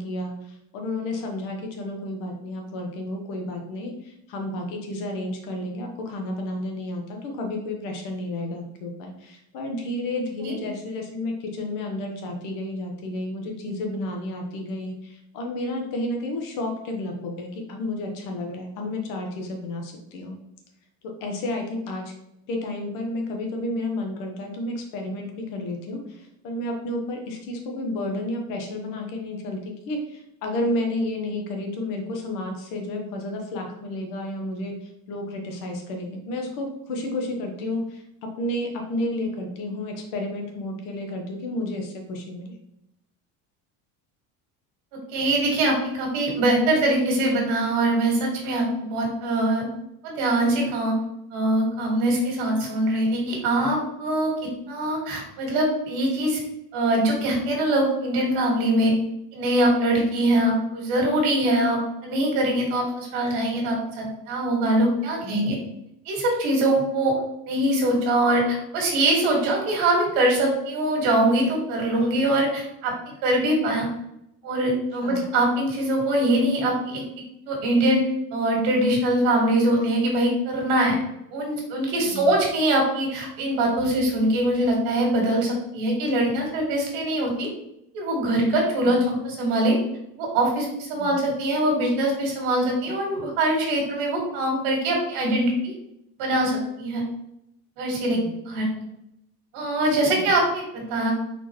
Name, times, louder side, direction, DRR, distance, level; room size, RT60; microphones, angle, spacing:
voice 1, 0.0-20.4 21.0-22.1 22.5-34.8 35.1-38.0 38.4-42.5 65.1-65.4 75.0-75.2 82.0-82.3 88.8-88.9 90.9-91.1 98.0-98.3 100.1-100.3, left 1 dB, 70° left, 2 dB, 1.2 m, -31 dB
voice 2, 44.9-49.7 50.0-50.9 51.3-54.3 54.7-56.4 56.7-58.9 59.3-65.6 66.0-67.2 67.4-72.9 73.2-73.9 74.4-77.0 77.5-81.0 81.3-87.5 87.9-89.8 90.2-95.7 96.2-97.0 97.8-98.2 98.4-98.7 99.5-101.1, right 1 dB, 90° right, 0 dB, 1.8 m, -23 dB
4.4 x 3.9 x 3.0 m, 0.80 s
cardioid pair, 150°, 34 cm